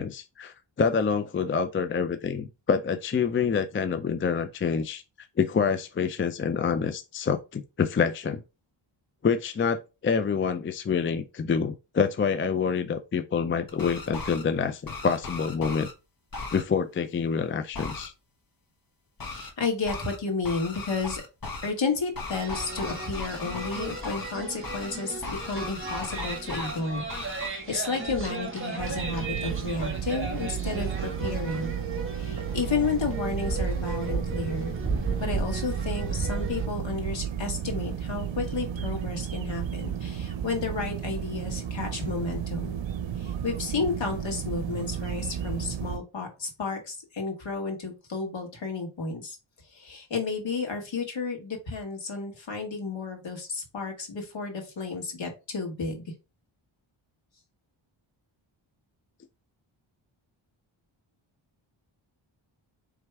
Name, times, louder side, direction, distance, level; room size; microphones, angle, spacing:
voice 1, 0.0-5.0 5.4-8.4 9.2-15.9 16.5-18.1, left 6 dB, 25° left, 0.4 m, -27 dB
sound 1, 13.7-14.4 14.9-15.9 16.3-16.6 17.7-18.1 19.2-19.5 19.9-20.2 20.4-21.7 22.1-24.3 24.6-24.9 25.2-26.8 27.1-27.5, left 3 dB, 45° left, 1.4 m, -37 dB
voice 2, 19.2-21.2 21.6-31.7 32.1-34.7 35.2-42.8 43.2-49.4 49.7-56.1, left 4 dB, 65° left, 1.8 m, -32 dB
sound 2, 22.3-36.7, right 4 dB, 25° right, 1.4 m, -34 dB
sound 3, 28.8-46.0, right 9 dB, 65° right, 0.7 m, -33 dB
4.6 x 3.4 x 3.4 m
wide cardioid pair, 85°, 50 cm